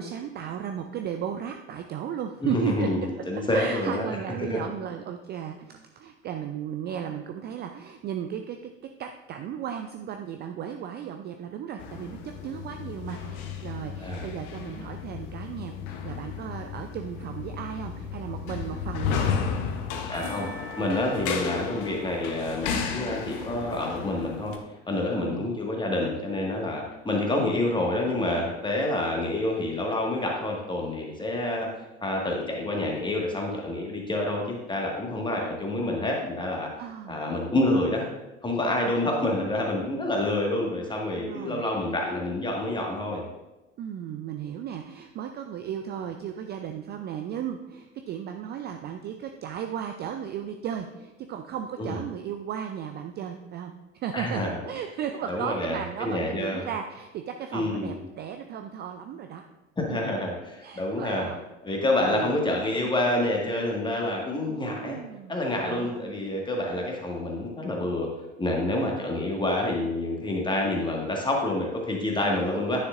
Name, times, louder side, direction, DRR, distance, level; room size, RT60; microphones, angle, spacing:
voice 1, 0.0-2.9 3.3-8.6 9.0-12.2 12.4-19.2 25.1-25.5 36.8-37.3 38.8-39.2 41.2-41.7 43.8-59.4 59.9-60.1 60.6-61.5 62.0-62.4 64.5-65.3 65.6-66.2 68.7-69.0 72.5-72.8, right 9 dB, 30° right, 6 dB, 0.4 m, -35 dB
voice 2, 2.4-4.1 4.5-4.6 14.0-14.2 20.1-20.5 20.8-24.5 24.9-31.7 32.0-36.7 37.1-38.1 38.4-43.2 51.8-51.9 54.1-54.6 55.3-56.7 57.5-57.9 59.8-61.3 61.6-65.0 65.3-68.1 68.4-72.8, left 1 dB, 15° left, -1 dB, 1.7 m, -28 dB
sound 1, 11.8-24.6, left 6 dB, 50° left, 0.9 m, -33 dB
Percussion / Church bell, 20.1-24.3, left 1 dB, 50° right, 1.4 m, -47 dB
9.8 x 6.4 x 2.5 m, 1.0 s
figure-of-eight pair, 65°, 36 cm